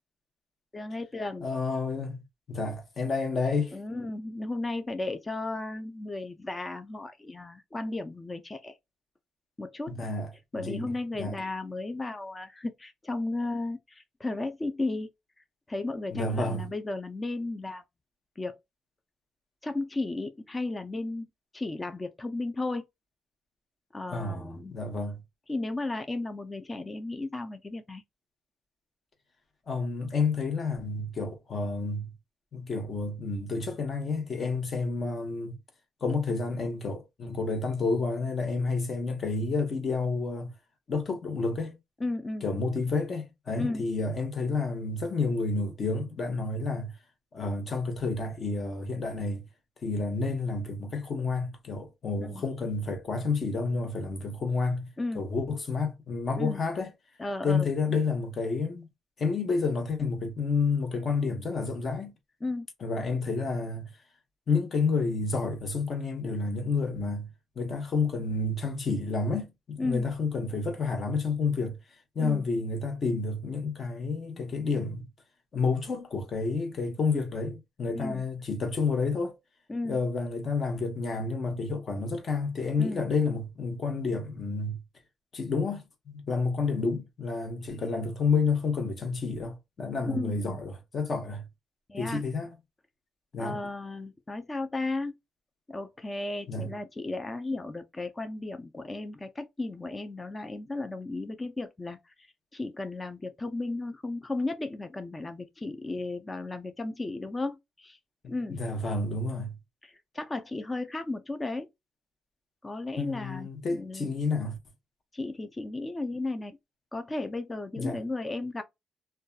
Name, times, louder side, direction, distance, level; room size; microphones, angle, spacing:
voice 1, 0.7-1.5 3.7-8.8 9.6-9.9 10.5-15.1 15.7-17.8 18.4-18.6 19.6-21.3 21.5-22.8 23.9-24.7 25.5-28.0 42.0-42.5 43.6-43.8 52.2-52.4 55.0-55.2 56.4-56.6 57.2-57.7 62.4-62.7 69.8-70.0 72.2-72.5 77.9-78.2 79.7-80.0 82.8-83.1 90.0-90.6 91.9-92.2 93.4-95.2 95.7-102.3 102.5-108.0 108.3-108.6 109.8-111.7 112.6-114.1 115.1-116.5 116.9-118.6, left 2 dB, 20° left, 0.4 m, -34 dB
voice 2, 1.4-2.2 2.5-3.7 9.9-10.8 11.2-11.4 16.1-16.7 24.1-25.2 29.7-32.1 32.5-35.6 36.0-40.5 40.9-41.8 42.4-46.9 47.3-49.4 49.8-54.9 55.1-56.9 57.4-58.9 59.2-62.1 62.8-63.9 64.5-67.3 67.6-71.8 72.1-75.1 75.5-79.3 79.8-84.8 85.3-91.5 92.0-92.6 93.3-93.6 96.5-96.7 108.2-109.6 113.0-114.6 117.8-118.0, left 4 dB, 45° left, 1.0 m, -30 dB
2.5 x 2.3 x 2.3 m
cardioid pair, 90°, 0 cm